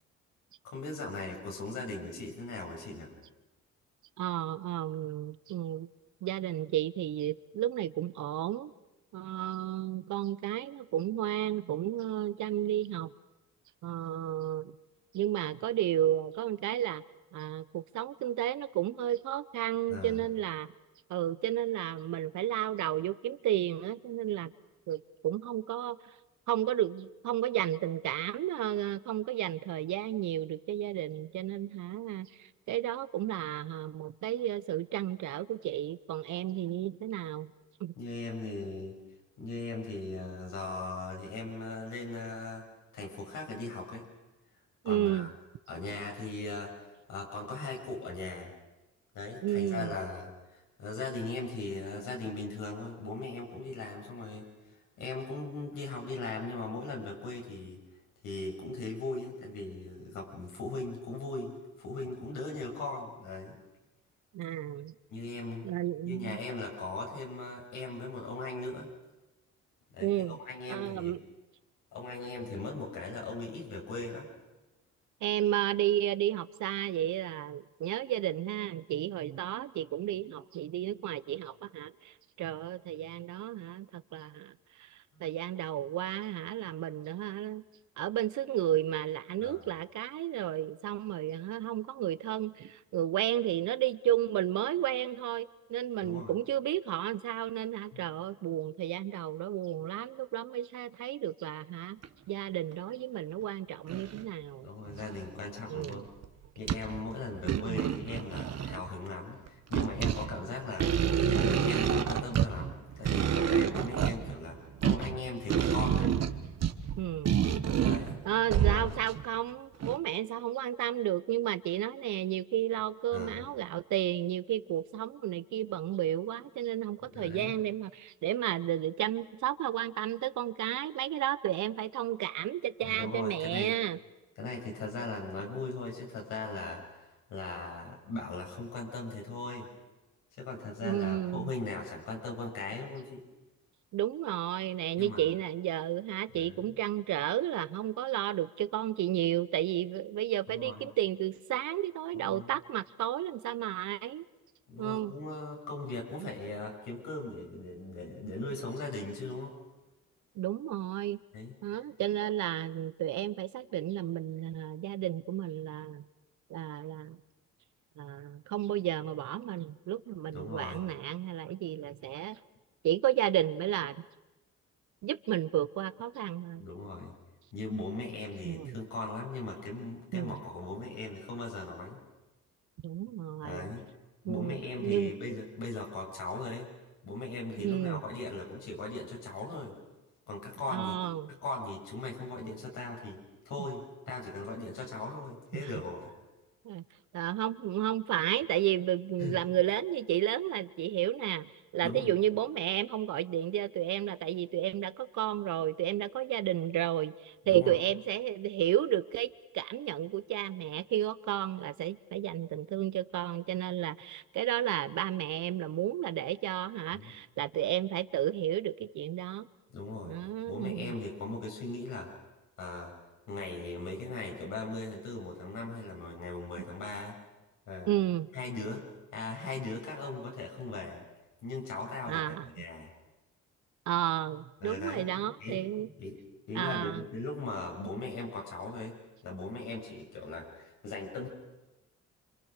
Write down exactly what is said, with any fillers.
Không biết dạo này cuộc sống gia đình của chị thế nào hả chị nhỉ? Ờ, ờ, ừ, Gia đình chị thì lúc này cũng ổn. Ờ, con cái nó cũng ngoan, cũng ờ, chăm đi học. Ờ, nhưng mà có điều có một cái là à, cuộc sống kinh tế nó cũng hơi khó khăn, cho nên À, là ừ cho nên là mình phải lao đầu vô kiếm tiền á, cho nên là cũng không có không có được không có dành tình cảm, ờ, không có dành thời gian nhiều được cho gia đình, cho nên hả cái đó cũng là à, một cái ờ, sự trăn trở của chị. Còn em thì như thế nào? như em thì như em thì à, giờ thì em à, lên à, thành phố khác để đi học ấy. Còn Ừ. à, ở nhà thì à, à, còn có hai cụ ở nhà. Đấy, thành ra Ừ. là à, gia đình em thì à, gia đình bình thường thôi. Bố mẹ em cũng đi làm xong rồi em cũng đi học đi làm, nhưng mà mỗi lần về quê thì thì cũng thấy vui ấy, tại vì gặp phụ huynh cũng vui, phụ huynh cũng đỡ nhớ con. Đấy. À. Như em như nhà em là có thêm ờ, em với một ông anh nữa. Đấy, thì Ừ. ông anh em À, thì ông anh em thì mất một cái là ông ấy ít về quê lắm. em à, đi đi học xa vậy là nhớ gia đình ha. Chị hồi đó chị cũng đi học, chị đi nước ngoài chị học á hả. Trời ơi, thời gian đó hả, thật là thời gian đầu qua hả là mình đó hả, ở bên xứ người mà lạ nước Vâng, lạ cái, rồi xong rồi hả, không có người thân. Người quen thì nó đi chung, mình mới quen thôi nên đúng mình rồi. cũng chưa biết họ làm sao, nên hả trời ơi buồn, thời gian đầu đó buồn lắm. Lúc đó mới xa thấy được là hả gia đình đối với mình nó quan trọng như thế nào. Đúng rồi, gia đình quan trọng Ừ. luôn. Như em mỗi lần về quê thì em là hào hứng lắm, nhưng mà em có cảm giác là bố mẹ em không quan tâm cho lắm, tại vì bố mẹ em kiểu là ông anh em thì có con ấy. Ừ. Đấy. Ờ, sao sao không, bố mẹ sao không quan tâm được, nhưng mà chị nói nè, nhiều khi lo cơm À, áo gạo tiền, nhiều khi cuộc sống này kia bận bịu quá cho nên không có thời đấy. gian để mà để mà để, để chăm sóc hay quan tâm tới con cái. Mấy cái đó tụi em phải thông cảm cho cha Đúng cho rồi, cái mẹ. này cái này thì thật ra là nói vui thôi, chứ thật ra là là bảo là không quan tâm thì thôi, chứ còn thật ra là phụ Ừ. huynh nào chẳng quan tâm con cái, đúng không chị? Đúng rồi nè, như Nhưng mà chị nè, giờ hả chị cũng đấy, trăn trở là không có lo được cho con chị nhiều, tại vì bây giờ phải đúng đi rồi, kiếm tiền từ sáng tới tối, đúng đầu rồi, tắt mặt tối, làm sao mà ấy. đúng rồi, Ừ. cũng ờ, công việc cũng phải ờ, kiếm cơm để để để, để nuôi sống gia đình chứ, đúng không? Đúng rồi Đấy. đó, cho nên là tụi em phải xác định là mình là, gia đình của mình là là là là không bao giờ mà bỏ mình lúc mà mình Đúng rồi, hoạn nạn hay là cái gì, là sẽ chỉ có gia đình mới là giúp mình vượt qua khó khăn thôi. đúng rồi. Như bố mẹ em thì Ừ. thương con lắm, nhưng mà cái cái Ừ. mỏ của bố mẹ em thì không bao giờ nói. Đúng rồi. Đấy. Ừ. Bố mẹ em Nhưng thì bây giờ bây giờ có cháu rồi đấy. Bố mẹ em thì lúc nào ừ. gọi điện là cũng chỉ gọi điện cho cháu thôi. Còn các con thì Ờ. các con thì chúng mày không gọi điện cho tao thì thôi, tao chỉ cần gọi điện cho cháu thôi, thế được rồi. À, không không phải, tại vì làm người lớn như chị lớn là chị hiểu nè, là Đúng thí dụ rồi, như bố mẹ em không gọi điện cho tụi em là tại vì tụi em đã có con rồi, tụi em đã có gia đình rồi, thì đúng tụi rồi, em sẽ hiểu được cái cảm nhận của cha mẹ khi có con là sẽ phải dành tình thương cho con, cho nên là cái đó là ba mẹ em là muốn là để cho hả là tụi em phải tự hiểu được cái chuyện đó. đúng rồi. Đó. Bố mẹ em thì có một cái suy nghĩ là à, ngày mấy cái ngày kiểu ba mươi tháng tư, một tháng năm hay là ngày ngày mùng mười tháng ba, à, Ừ. hai đứa à, hai đứa các ông có thể không về, nhưng cháu tao thì phải ở À. nhà. Ờ. Đấy, Đúng đấy. rồi đó thì Ý, ý, ý là đến à. cái lúc mà bố mẹ em có cháu rồi ấy, là bố mẹ em chỉ kiểu là dành tâm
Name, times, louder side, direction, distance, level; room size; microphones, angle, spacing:
voice 1, 0.6-3.1 19.9-20.2 38.0-39.0 39.4-42.7 42.9-44.1 44.9-45.3 45.7-48.5 49.1-54.5 55.0-57.8 58.2-63.6 65.1-65.7 66.0-68.9 69.9-71.2 71.9-74.3 85.1-85.3 89.4-89.7 96.0-96.3 97.9-98.1 104.6-106.1 106.6-110.9 111.3-116.2 117.8-118.2 118.6-118.9 123.1-123.4 127.1-127.5 132.8-133.7 134.4-139.7 140.4-143.2 145.0-145.2 146.3-146.7 150.5-150.8 152.1-152.5 154.7-159.6 161.3-161.5 170.3-170.8 176.6-177.1 177.5-182.0 183.4-183.8 184.3-186.7 187.0-189.7 190.3-191.0 191.3-193.2 193.5-196.1 199.2-199.4 201.8-202.1 207.5-207.7 216.9-217.1 219.7-220.1 220.5-222.1 222.6-223.0 223.3-227.2 227.7-227.9 228.3-228.8 229.1-231.0 231.4-232.9 234.6-235.7 236.0-236.2 236.5-239.0 239.2-241.3, left 3 dB, 85° left, 7.0 m, -39 dB
voice 2, 4.2-5.9 6.2-8.7 9.1-13.1 13.8-14.7 15.1-17.0 17.3-20.7 21.1-24.5 24.9-26.0 26.5-37.5 37.8-37.9 44.8-45.3 49.4-49.9 64.3-64.9 65.6-66.4 70.0-70.4 70.7-71.2 75.2-84.5 84.8-87.6 88.0-102.0 102.3-104.7 105.7-106.1 107.4-108.0 117.0-117.4 118.2-134.0 140.8-141.5 143.9-154.2 154.8-155.1 156.2-156.3 160.4-161.2 161.6-166.1 166.5-167.2 168.0-172.4 172.8-174.1 175.0-176.6 178.4-178.8 180.1-180.4 182.8-183.7 184.2-185.4 187.6-188.0 190.7-191.3 193.6-193.7 195.5-195.8 196.6-196.8 197.1-219.5 220.0-220.9 227.9-228.3 232.1-232.5 233.9-235.9 236.5-237.0, right 13 dB, 70° right, 0.9 m, -32 dB
sound 1, 102.0-102.1 102.7-102.8 103.9-104.2 104.9-105.4 105.8-105.9 106.2-107.0 107.4-108.9 109.5-119.3 119.8-120.0, right 8 dB, 55° right, 1.3 m, -29 dB
27.0 x 26.0 x 6.7 m
cardioid pair, 90°, 30 cm